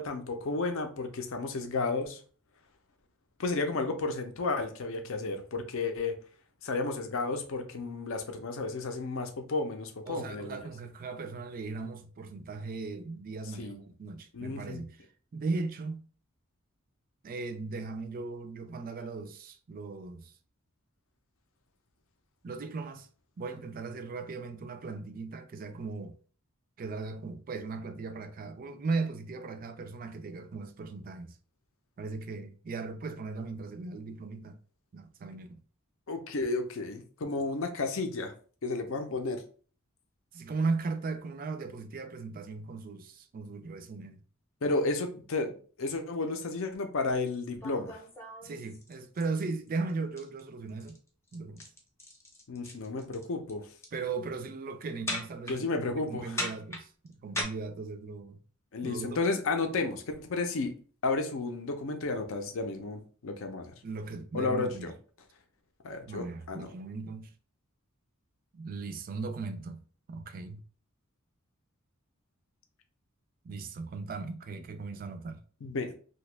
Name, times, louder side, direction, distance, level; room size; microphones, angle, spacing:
voice 1, 0.0-2.2 3.4-6.1 6.6-10.6 13.6-13.8 14.3-14.8 36.1-38.3 38.6-39.4 44.6-48.0 52.5-53.6 55.5-56.4 58.7-60.7 61.0-63.7 64.3-64.9 65.8-66.7 75.6-75.9, left 3 dB, 65° left, 0.6 m, -32 dB
voice 2, 10.1-15.0 15.3-16.1 17.2-20.3 22.4-23.1 23.4-26.1 26.8-31.4 32.0-34.6 34.9-35.6 40.3-44.2 48.4-51.0 51.3-51.6 53.9-58.4 58.8-59.2 63.8-64.9 66.1-67.3 68.5-69.8 70.1-70.6 73.4-75.4, right 3 dB, 40° right, 0.4 m, -37 dB
sound 1, 47.6-49.2 49.7-49.9 50.2-50.4 50.7-51.0 51.3-53.2 53.5-53.9 55.1-55.6 56.4-57.4, left 1 dB, 10° left, 0.7 m, -37 dB
2.8 x 2.2 x 3.3 m
head